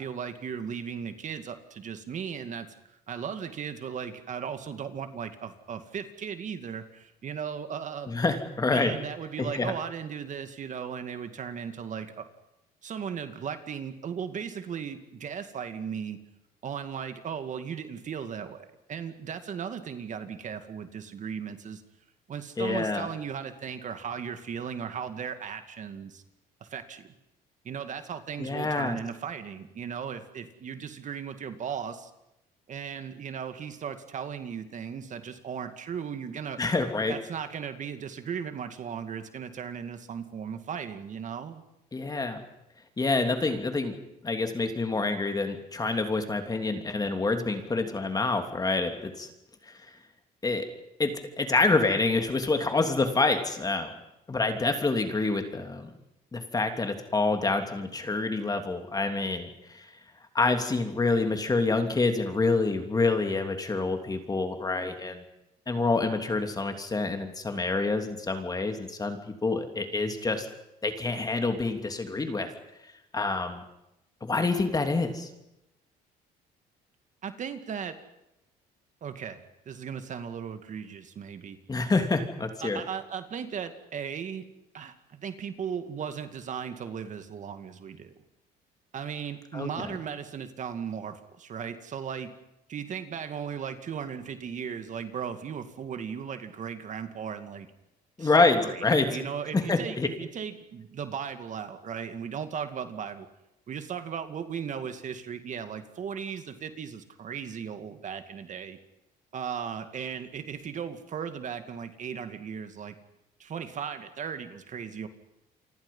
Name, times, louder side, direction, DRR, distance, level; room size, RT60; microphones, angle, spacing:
voice 1, 0.0-2.7 3.1-8.1 8.7-12.3 12.8-16.2 16.6-21.8 22.3-26.2 26.6-27.1 27.6-32.1 32.7-36.6 37.1-41.6 77.2-78.0 79.0-81.6 82.6-84.4 84.7-88.1 88.9-92.3 92.7-97.7 98.2-98.8 99.1-103.3 103.7-108.8 109.3-113.0 113.4-115.1, right 7 dB, 45° right, 9 dB, 2.2 m, -37 dB
voice 2, 8.1-8.9 9.4-9.7 22.6-23.1 28.4-29.0 36.6-37.1 41.9-42.4 43.0-44.0 44.2-49.3 49.7-49.8 50.4-50.7 51.0-51.1 51.4-53.9 54.3-55.9 56.3-59.8 60.3-65.2 65.7-70.5 70.8-72.5 73.1-73.6 74.2-75.3 81.7-82.8 89.5-89.9 98.2-99.1 99.5-100.1, left 3 dB, 20° left, 6 dB, 3.0 m, -27 dB
28.5 x 25.0 x 5.6 m, 0.88 s
cardioid pair, 110°, 17 cm